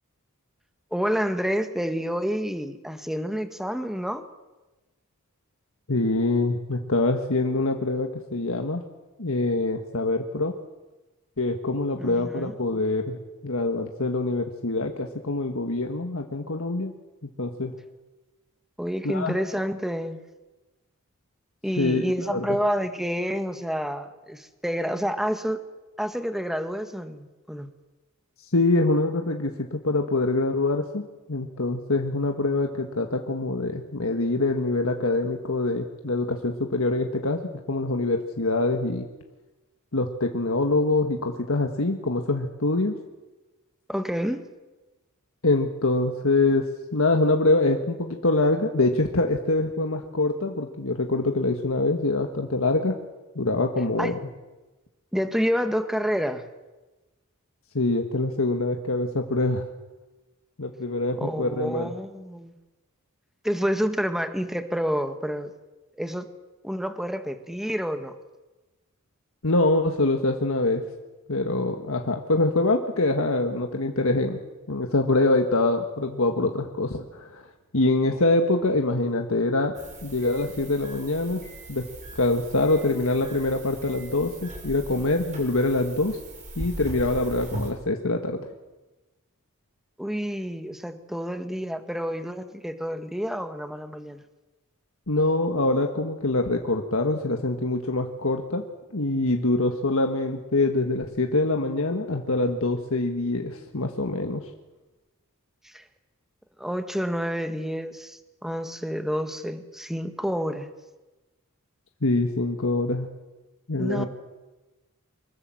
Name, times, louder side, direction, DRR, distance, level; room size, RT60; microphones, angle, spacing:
voice 1, 0.9-4.2 12.0-12.5 18.8-20.2 21.6-25.6 26.0-27.7 43.9-44.4 54.0-54.1 55.1-56.4 61.2-62.5 63.4-65.5 66.0-66.3 66.6-68.2 90.0-94.2 105.6-105.8 106.6-110.7 113.8-114.1, equal, ahead, 8 dB, 1.5 m, -29 dB
voice 2, 5.9-8.8 9.2-10.5 11.4-16.9 17.4-17.7 19.0-19.4 21.8-22.4 28.4-37.4 37.7-39.0 39.9-43.0 45.4-46.7 46.9-52.9 53.3-54.1 57.7-59.6 60.6-61.9 69.4-70.8 71.3-74.4 74.7-77.4 77.7-79.7 80.0-81.4 81.7-81.9 82.1-86.2 86.5-88.5 95.1-98.6 98.9-104.5 112.0-113.1 113.7-114.1, left 2 dB, 65° left, 4 dB, 1.7 m, -24 dB
sound 1, 79.7-87.7, right 1 dB, 35° right, 6.9 m, -39 dB
25.0 x 21.0 x 7.7 m, 1.1 s
head